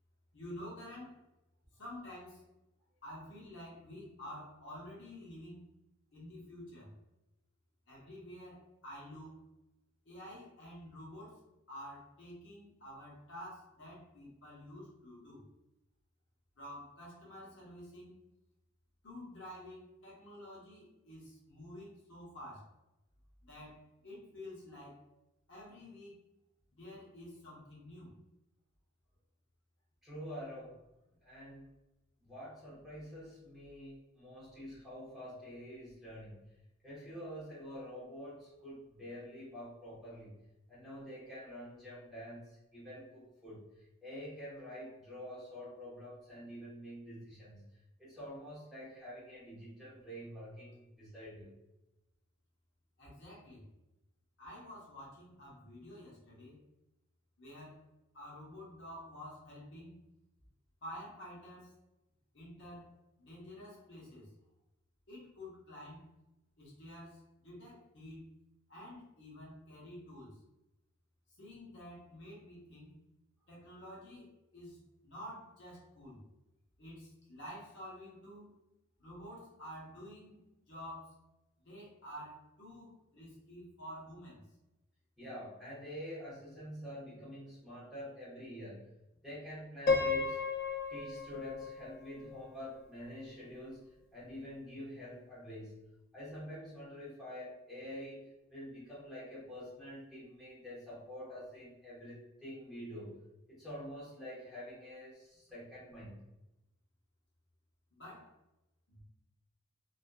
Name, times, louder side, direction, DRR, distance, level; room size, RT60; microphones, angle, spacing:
voice 1, 0.3-1.2 1.7-2.4 3.0-5.6 6.1-6.9 7.9-9.4 10.0-15.4 16.6-18.2 19.0-22.6 23.4-25.0 25.5-26.2 26.7-28.2 53.0-53.7 54.4-56.6 57.4-57.8 58.1-60.0 60.8-61.7 62.3-64.3 65.1-66.1 66.6-68.3 68.7-70.4 71.4-73.0 73.5-76.2 76.8-78.5 79.0-81.2 81.6-84.4 107.9-108.3 108.9-109.0, left 1 dB, 60° left, -5 dB, 0.9 m, -50 dB
voice 2, 30.0-30.8 31.2-31.6 32.2-36.4 36.8-40.4 40.7-43.7 44.0-47.7 48.0-51.6 85.2-88.9 89.2-90.4 90.9-95.8 96.1-98.2 98.5-106.3, equal, ahead, -10 dB, 0.9 m, -47 dB
Piano, 89.9-92.9, left 4 dB, 45° left, 0.4 m, -34 dB
2.6 x 2.3 x 2.2 m, 0.94 s
head